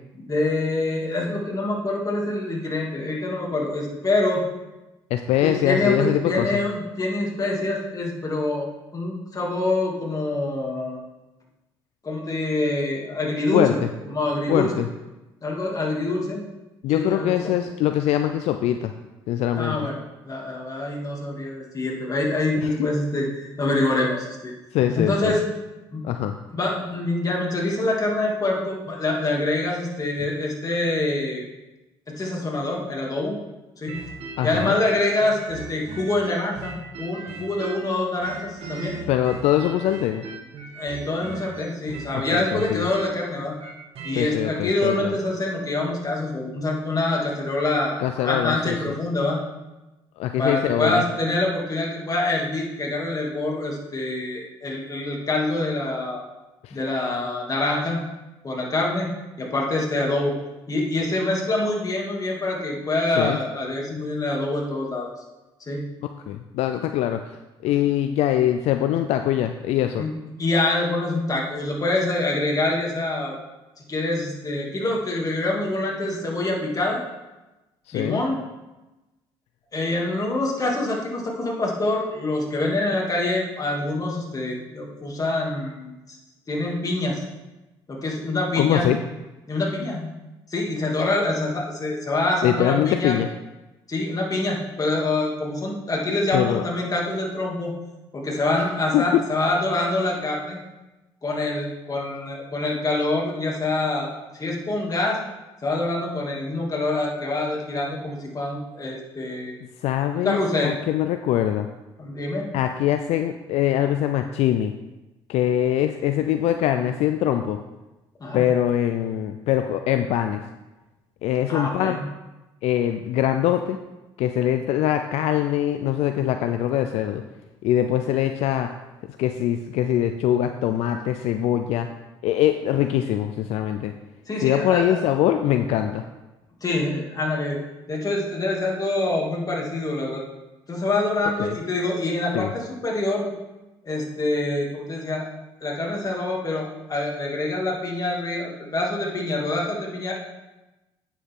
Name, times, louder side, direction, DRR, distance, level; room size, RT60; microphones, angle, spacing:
voice 1, 0.1-4.4 5.4-11.0 12.0-13.8 14.1-14.7 15.4-16.4 16.9-17.5 19.6-20.0 20.2-24.5 25.0-25.4 25.9-26.0 26.5-31.4 32.2-33.4 33.8-34.0 34.4-39.0 40.8-43.5 44.0-49.4 50.4-56.2 56.7-58.0 58.4-59.1 59.4-60.3 60.7-65.1 65.6-65.8 67.6-67.7 70.0-70.1 70.4-73.4 73.9-77.0 77.9-78.4 79.7-86.2 86.5-87.2 87.9-88.9 89.5-90.1 90.5-93.2 93.9-97.7 98.1-100.6 101.2-105.2 105.6-109.5 110.2-110.7 112.0-112.5 118.2-118.4 121.5-122.0 134.3-135.0 136.6-137.6 137.9-140.2 140.7-143.3 143.8-145.3 145.6-150.1, left 2 dB, 30° left, -2 dB, 2.6 m, -25 dB
voice 2, 5.1-6.5 13.5-13.9 14.5-14.9 16.8-18.9 19.3-19.8 22.6-22.7 24.7-25.3 26.0-26.3 34.4-34.8 39.1-40.2 42.3-42.9 44.1-45.1 48.0-48.8 50.2-51.0 56.6-56.8 63.2-63.4 66.3-67.4 67.6-70.0 77.9-78.2 88.6-89.0 92.4-93.3 96.3-96.6 98.9-99.2 109.8-111.7 112.5-114.7 115.3-117.6 118.3-120.5 121.2-122.0 122.6-123.8 124.2-127.2 127.6-128.7 129.2-131.9 132.2-133.9 134.4-136.0 141.4-141.6 142.3-142.5, left 11 dB, 70° left, 7 dB, 0.4 m, -23 dB
sound 1, 33.9-37.9 38.2-44.2, right 4 dB, 60° right, 1.6 m, -38 dB
9.4 x 6.9 x 3.7 m, 1.0 s
supercardioid pair, 70°, 11 cm